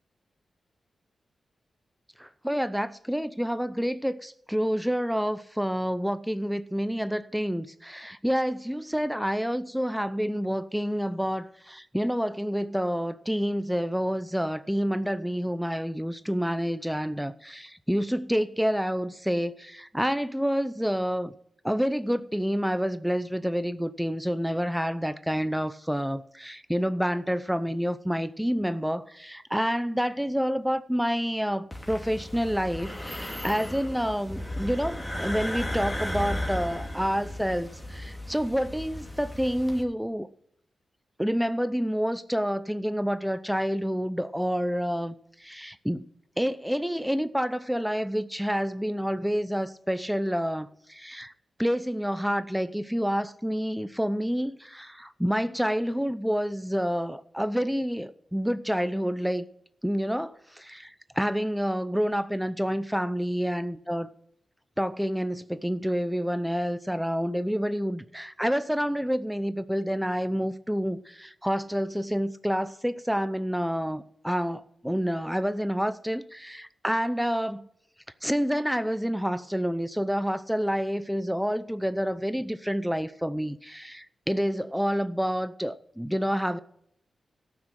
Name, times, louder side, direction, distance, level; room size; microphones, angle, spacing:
voice 1, 2.2-21.3 21.6-40.3 41.2-45.1 45.4-46.1 46.4-51.3 51.6-59.5 59.8-64.1 64.8-77.7 78.2-86.6, equal, 5° right, 0.7 m, -28 dB
sound 1, 31.7-39.8, left 1 dB, 15° left, 2.3 m, -35 dB
13.5 x 6.2 x 7.5 m
cardioid pair, 60°, 0 cm